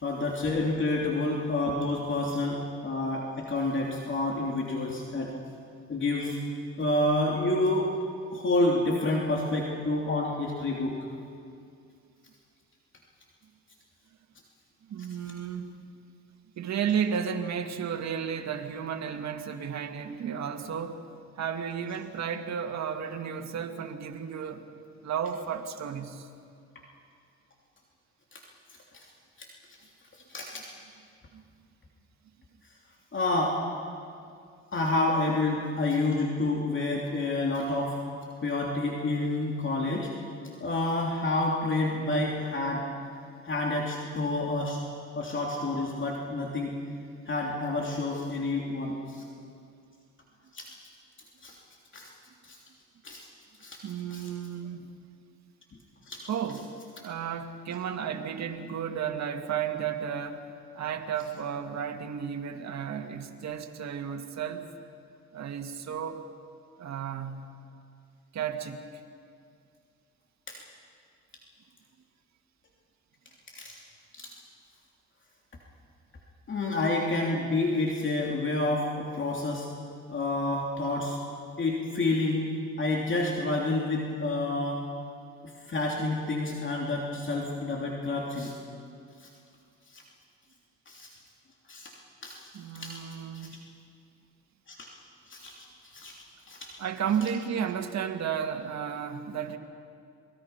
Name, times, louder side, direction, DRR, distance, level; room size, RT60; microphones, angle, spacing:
voice 1, 0.0-5.3 5.9-6.4 6.8-7.9 8.3-11.0 28.3-28.4 28.9-29.0 29.4-29.5 30.3-30.6 33.1-33.6 34.7-38.0 38.4-40.1 40.6-42.9 43.4-44.8 45.1-46.8 47.3-49.2 50.5-50.7 51.4-51.5 51.9-52.1 52.4-52.6 53.0-53.3 53.6-53.8 54.1-54.2 56.1-56.2 70.5-70.6 73.6-73.7 74.2-74.3 76.5-79.7 80.1-81.2 81.6-82.5 82.8-84.8 85.7-88.5 89.2-89.3 89.9-90.0 90.9-91.1 91.7-91.9 92.2-92.4 92.7-93.0 93.3-93.5 94.7-94.9 95.3-95.5 95.8-96.1 96.5-96.7, left 2 dB, 40° left, -2 dB, 3.1 m, -29 dB
voice 2, 14.8-15.9 16.6-21.0 21.4-24.7 25.0-26.3 31.3-31.4 53.8-54.9 56.3-56.7 57.0-60.4 60.7-64.7 65.3-66.3 66.8-67.5 68.3-68.8 92.5-93.6 96.8-99.6, right 7 dB, 65° right, 5 dB, 2.0 m, -33 dB
28.0 x 22.0 x 5.7 m, 2.4 s
cardioid pair, 90°, 30 cm